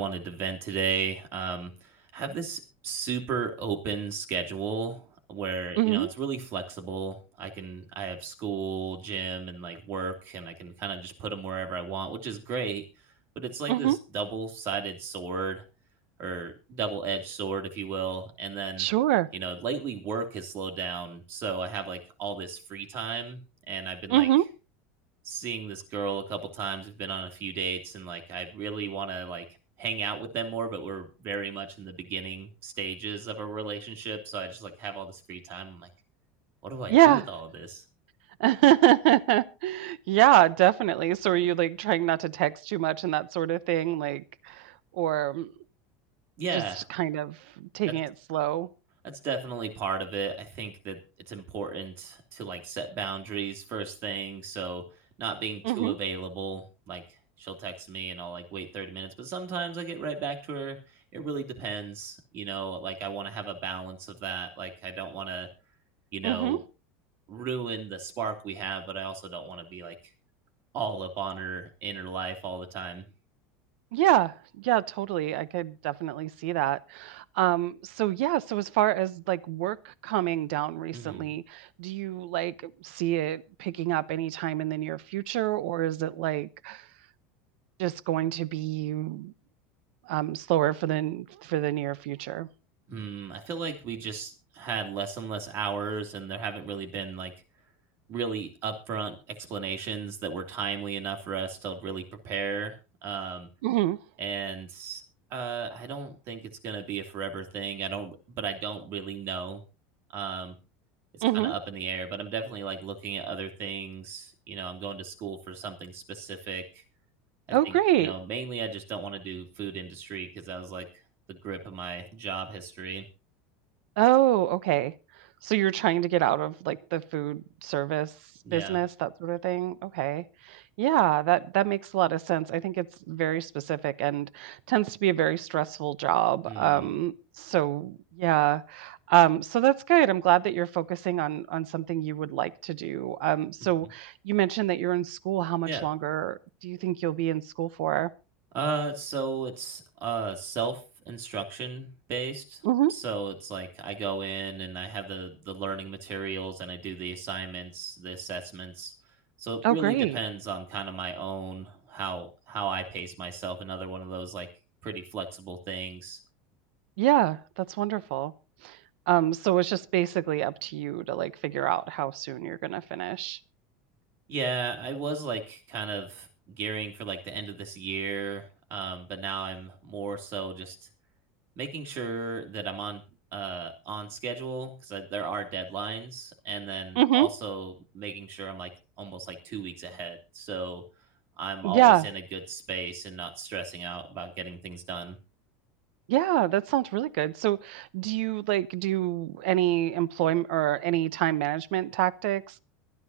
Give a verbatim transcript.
wanted to vent today. Um, have this super open schedule where you know Mhm. it's really flexible. I can I have school, gym, and like work, and I can kind of just put them wherever I want, which is great. But it's like this Mhm. double-sided sword or double-edged sword, if you will. And then Sure. you know lately work has slowed down, so I have like all this free time, and I've been like Mhm. seeing this girl a couple times. We've been on a few dates, and like I really want to like hang out with them more, but we're very much in the beginning stages of a relationship. So I just like have all this free time. I'm like, what do I do Yeah. with all of this? Yeah, definitely. So are you, like, trying not to text too much and that sort of thing, like, or mm, Yeah, just kind of taking that's it slow? that's definitely part of it. I think that it's important to like set boundaries first thing. So not being too Mhm. available. Like she'll text me and I'll like wait thirty minutes, but sometimes I get right back to her. It really depends. You know, like I want to have a balance of that. Like I don't want to, you Mhm. know, ruin the spark we have, but I also don't want to be like all up on her in her life all the time. Yeah. Yeah, totally. I could definitely see that. Um, so yeah, so as far as, like, work coming down Mhm. recently, do you, like, see it picking up anytime in the near future, or is it, like, just going to be, um, slower for the n for the near future? Mm, I feel like we just had less and less hours, and there haven't really been like really upfront explanations that were timely enough for us to really prepare. Um, Mhm. and uh, I don't think it's gonna be a forever thing. I don't, but I don't really know. Um, it's kind of Mhm. up in the air, but I'm definitely like looking at other things. You know, I'm going to school for something specific. I Oh, think, you know, great. mainly I just don't want to do food industry because that was like the grip of my job history. Oh, okay. So you're trying to get out of, like, the food service Yeah. business, that sort of thing? Okay. Yeah, that that makes a lot of sense. I think it's very specific and tends to be a very stressful job. Mhm. Um, so yeah. Um, so that's good. I'm glad that you're focusing on on something you would like to do. Um, so Mhm. you mentioned that you're in school. How much Yeah. longer do you think you'll be in school for? Uh, so it's uh self-instruction based. Mhm. So it's like I go in and I have the the learning materials and I do the assignments, the assessments. So it Oh, really great. depends on kind of my own how how I pace myself. Another one of those like pretty flexible things. Yeah, that's wonderful. Um, so it's just basically up to you to, like, figure out how soon you're gonna finish. Yeah, I was like kind of gearing for like the end of this year, um, but now I'm more so just making sure that I'm on uh on schedule because there are deadlines, and then Mhm. also making sure I'm like almost like two weeks ahead, so I'm always Yeah. in a good space and not stressing out about getting things done. Yeah, that sounds really good. So do you, like, do any employment or any time management tactics?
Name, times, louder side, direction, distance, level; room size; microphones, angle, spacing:
voice 1, 0.0-12.9 13.3-15.6 16.2-18.9 19.3-23.4 23.7-24.3 25.2-29.4 29.8-35.9 36.6-37.8 46.4-46.9 47.9-48.0 49.0-51.0 51.3-54.8 55.2-65.5 66.1-66.6 67.3-69.9 70.7-73.0 80.9-81.3 92.9-97.3 98.1-102.7 103.0-103.5 104.2-105.0 105.3-109.6 110.1-110.6 111.3-116.8 117.6-120.9 121.3-123.0 128.4-128.8 136.5-136.9 143.8-143.9 145.7-145.9 148.5-152.6 152.9-158.9 159.4-164.5 164.8-166.2 174.3-180.8 181.6-183.0 183.3-188.7 189.0-190.8 191.4-195.2, right 5 dB, 40° right, 2.9 m, -35 dB
voice 2, 5.8-6.1 13.7-14.0 18.8-19.3 24.1-24.4 36.9-37.2 38.4-45.5 46.5-46.6 47.0-48.7 55.6-55.9 66.2-66.6 73.9-86.8 87.8-89.3 90.1-92.5 103.6-104.0 111.2-111.5 117.5-118.1 124.0-124.9 125.4-128.1 128.5-148.1 152.6-152.9 159.6-160.2 167.0-168.3 168.6-168.8 169.1-173.4 187.0-187.3 191.6-192.1 196.1-202.6, right 15 dB, 75° right, 0.8 m, -26 dB
25.0 x 9.6 x 2.8 m
supercardioid pair, 155°, 6 cm